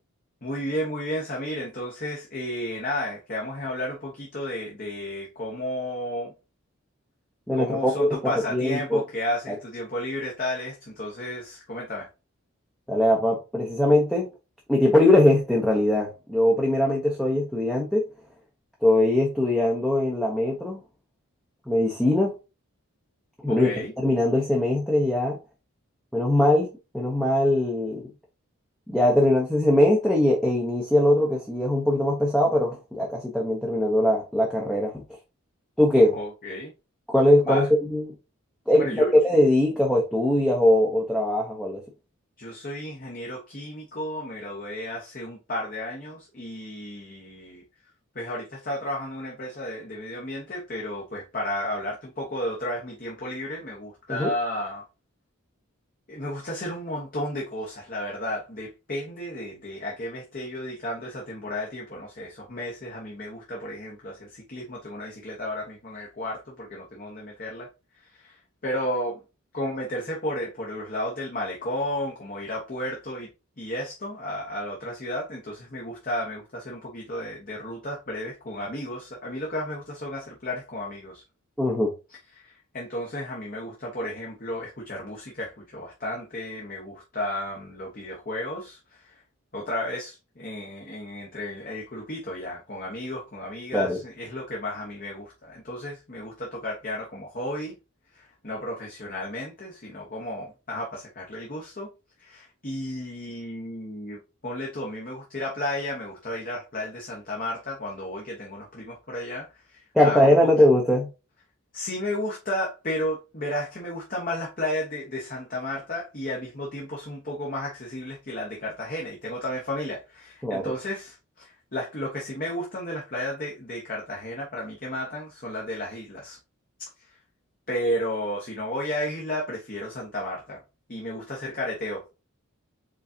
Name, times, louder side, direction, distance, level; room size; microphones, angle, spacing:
voice 1, 0.4-6.3 7.5-12.1 23.5-23.9 36.1-36.7 37.4-37.7 38.8-39.1 42.4-47.6 48.1-54.8 56.1-67.7 68.0-68.4 68.6-69.2 69.5-73.3 73.6-81.2 82.3-89.2 89.5-97.7 98.1-101.9 102.2-110.5 111.7-126.4 127.7-130.6 130.9-132.0, left 1 dB, 40° left, 1.0 m, -33 dB
voice 2, 7.5-8.1 8.5-9.0 12.9-14.3 14.7-18.1 18.8-20.8 21.7-22.3 23.4-23.7 24.0-25.4 26.1-26.7 26.9-28.0 28.9-34.9 35.8-36.2 37.1-37.6 37.9-38.0 38.7-41.8 54.1-54.3 81.6-81.9 93.7-94.0 109.9-111.1 120.4-120.7, left 1 dB, ahead, 0.8 m, -21 dB
4.9 x 3.9 x 2.8 m
head